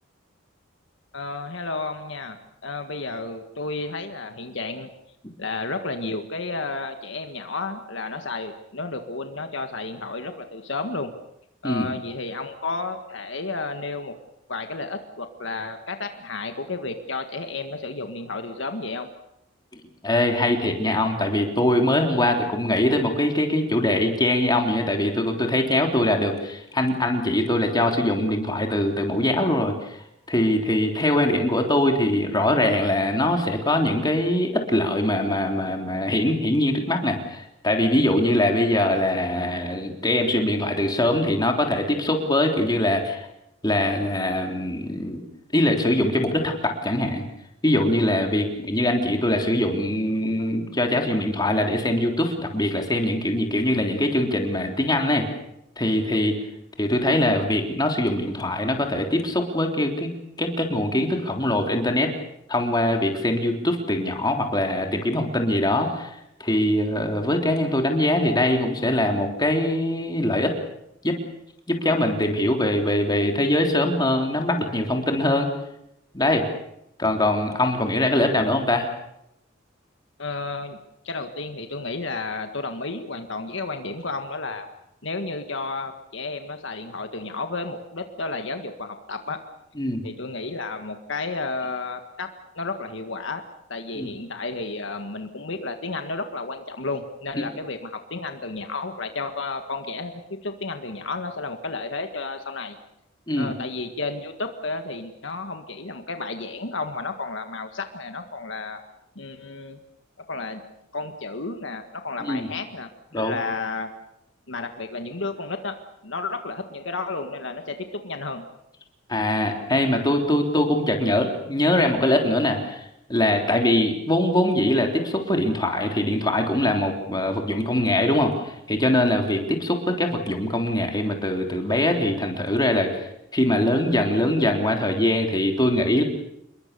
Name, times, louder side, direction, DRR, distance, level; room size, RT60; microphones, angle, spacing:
voice 1, 1.1-4.9 5.4-11.1 11.6-14.1 14.5-19.1 80.2-80.8 81.0-84.7 85.0-89.4 90.0-92.3 92.6-93.4 93.7-102.8 103.4-108.8 109.2-109.8 110.3-110.6 110.9-113.9 114.5-115.8 116.0-118.4, left 3 dB, 65° left, 7 dB, 1.7 m, -32 dB
voice 2, 20.0-30.0 30.3-43.3 43.6-45.2 45.5-47.2 47.6-55.3 55.8-56.4 56.8-60.1 60.4-62.1 62.5-66.1 66.4-70.5 71.0-71.2 71.7-75.5 76.1-76.4 77.0-78.9 89.8-90.0 94.0-94.1 97.4-97.5 103.3-103.5 112.2-112.5 113.1-113.4 119.1-122.8 123.1-133.1 133.3-136.0, left 1 dB, 20° left, 3 dB, 3.5 m, -22 dB
27.5 x 22.0 x 6.9 m, 0.81 s
head